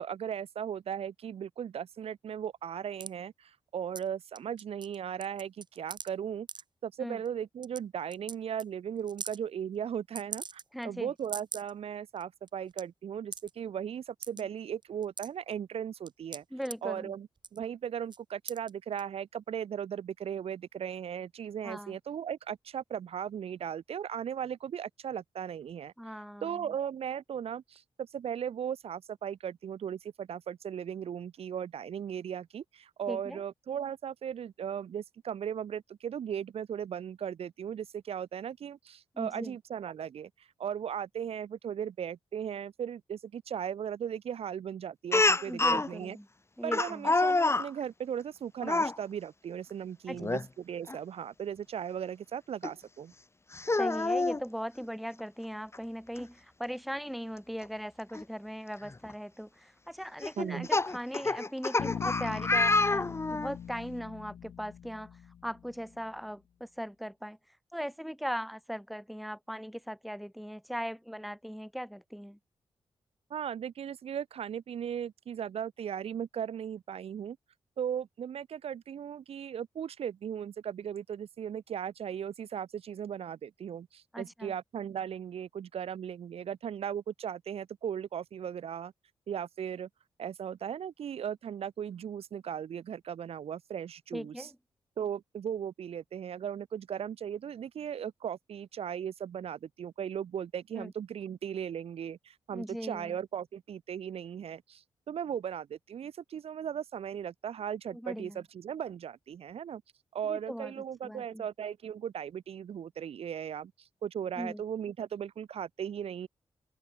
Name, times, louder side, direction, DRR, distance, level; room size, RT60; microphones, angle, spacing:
voice 1, 0.0-6.5 6.8-16.4 16.8-25.9 26.4-40.3 40.6-46.2 46.6-53.1 60.4-60.7 73.3-77.4 77.8-88.9 89.3-89.9 90.2-94.5 95.0-109.8 110.1-116.3, right 8 dB, 75° right, 1.3 m, -37 dB
sound 1, 3.0-3.1 3.9-4.1 4.3-5.0 5.2-6.1 6.5-6.6 7.2-7.3 7.6-7.8 8.1-8.3 8.6-8.7 9.1-9.4 10.1-10.8 11.2-11.7 12.2-12.3 12.5-12.8 13.3-13.5 14.2-14.4 14.8-15.5 16.1-16.7 17.4-17.6 18.1-18.2 18.5-18.7 19.0-19.1, right 5 dB, 50° right, 1.1 m, -40 dB
voice 2, 10.7-11.1 14.3-14.5 16.5-17.1 21.6-22.0 26.0-26.7 33.1-33.4 39.1-39.6 45.4-46.3 46.6-47.1 50.1-50.5 53.8-67.4 67.7-72.4 84.1-84.5 94.1-94.6 100.8-100.9 102.5-103.2 107.9-108.4 110.2-111.5 114.4-114.6, equal, ahead, 1.3 m, -39 dB
Speech, 45.1-45.9 46.7-47.7 48.6-48.9 50.2-50.4 50.9-51.0 52.6-52.7 53.5-54.4 55.7-55.8 56.2-56.3 58.1-58.2 58.9-59.1 60.2-63.5, left 3 dB, 25° left, 1.4 m, -27 dB
Bass guitar, 61.8-65.8, left 8 dB, 75° left, 0.8 m, -41 dB
open air
cardioid pair, 55°, 10 cm